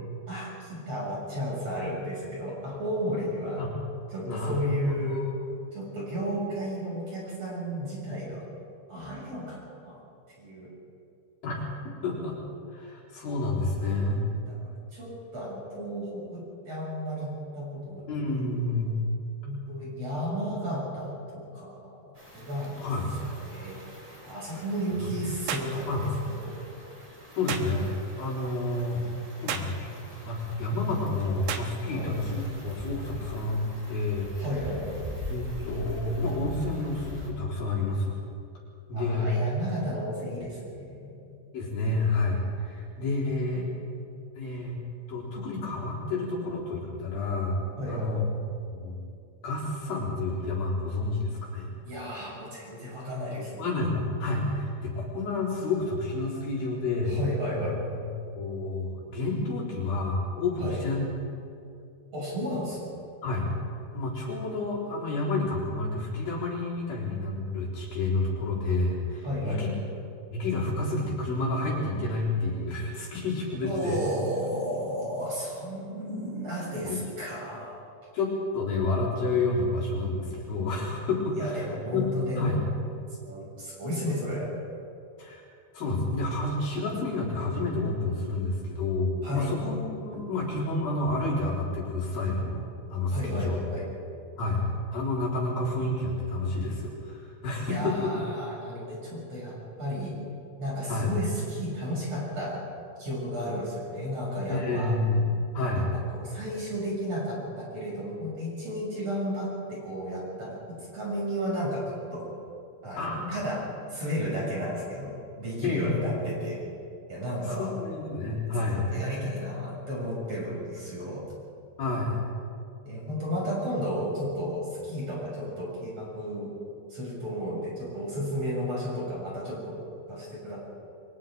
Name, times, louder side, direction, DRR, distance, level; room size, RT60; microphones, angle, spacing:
voice 1, 0.3-3.6 4.1-5.3 5.7-8.4 8.9-10.0 10.4-10.7 14.5-18.1 18.3-18.4 19.4-22.8 23.4-23.7 24.2-26.5 31.9-32.1 34.4-35.0 38.9-41.3 47.8-48.2 51.8-53.6 57.1-57.9 60.6-60.8 62.1-62.8 69.2-69.6 73.6-77.7 81.4-82.6 83.3-84.5 89.2-89.5 93.1-93.8 97.7-100.1 100.6-102.6 103.0-104.9 105.7-105.8 106.1-110.6 110.9-111.8 112.1-112.3 112.8-115.1 115.4-116.6 117.1-117.7 118.5-121.2 122.8-126.5 126.9-129.8 130.1-130.6, equal, 35° right, -5 dB, 7.9 m, -33 dB
voice 2, 4.2-5.3 11.4-11.6 12.0-12.4 12.7-14.3 18.1-19.0 22.8-23.1 25.0-25.2 25.9-26.1 27.4-29.0 29.4-34.3 35.3-38.1 38.9-39.4 41.5-43.7 44.4-44.8 45.1-47.6 47.9-48.2 48.7-49.0 49.4-51.7 53.6-57.2 57.6-58.1 58.4-61.1 63.2-63.5 63.9-69.7 70.3-74.0 76.8-77.0 78.1-81.6 81.9-82.1 82.4-82.6 85.2-85.4 85.7-92.6 92.9-93.6 94.4-94.6 94.9-98.1 100.9-101.1 104.5-105.3 105.5-105.9 112.9-113.3 115.6-116.0 117.3-118.8 121.8-122.2, left 2 dB, 60° left, -6 dB, 5.6 m, -29 dB
sound 1, 22.2-37.3, left 1 dB, 10° right, 3.9 m, -43 dB
sound 2, 25.5-25.8 27.5-27.7 29.5-29.8 31.5-31.7, right 7 dB, 90° right, 3.4 m, -32 dB
30.0 x 23.0 x 3.8 m, 2.5 s
omnidirectional pair, 4.7 m